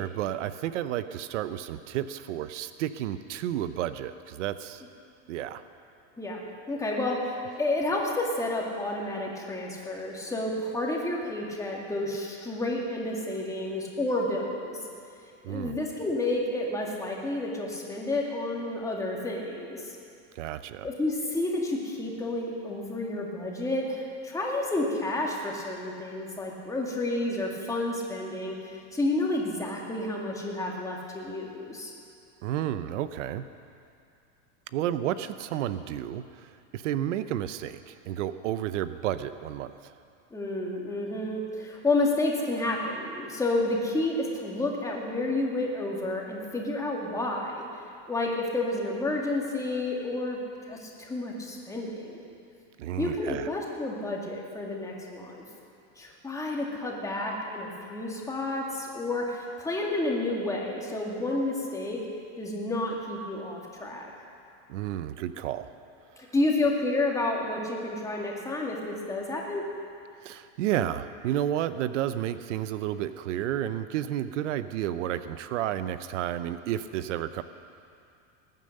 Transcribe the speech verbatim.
But I think I'd like to start with some tips for sticking to a budget, because that's, yeah. Yeah. Okay. Well, it helps to set up automatic transfers. So part of your paycheck goes straight into savings or bills. Mm. This can make it less likely that you'll spend it on other things. Gotcha. If you see that you keep going over your budget, try using cash for certain things like groceries or fun spending so you know exactly how much you have left to use. Mm, okay. Well, then what should someone do if they make a mistake and go over their budget one month? Mm-hmm. Well, mistakes can happen. So the key is to look at where you went over and figure out why. Like if there was an emergency or just too much spending. Mm, you can yeah. adjust your budget for the next month. Try to cut back in a few spots or plan in a new way so one mistake does not keep you off track. Mm, good call. Do you feel clear about what you can try next time if this does happen? Yeah, you know what? That does make things a little bit clearer and gives me a good idea of what I can try next time and if this ever comes.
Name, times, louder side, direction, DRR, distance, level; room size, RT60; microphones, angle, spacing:
voice 1, 0.0-4.8 5.3-5.6 15.4-15.8 20.4-20.9 32.4-33.4 34.7-39.7 52.8-53.5 64.7-65.7 70.2-77.4, right 11 dB, 85° right, 12 dB, 0.8 m, -31 dB
voice 2, 6.7-14.8 15.5-20.0 20.8-31.9 40.3-47.6 48.1-50.4 50.7-52.2 53.0-55.5 56.0-62.0 62.4-64.1 66.3-69.6, left 2 dB, 10° left, -2 dB, 2.1 m, -30 dB
19.5 x 9.4 x 6.6 m, 2.4 s
supercardioid pair, 145°, 36 cm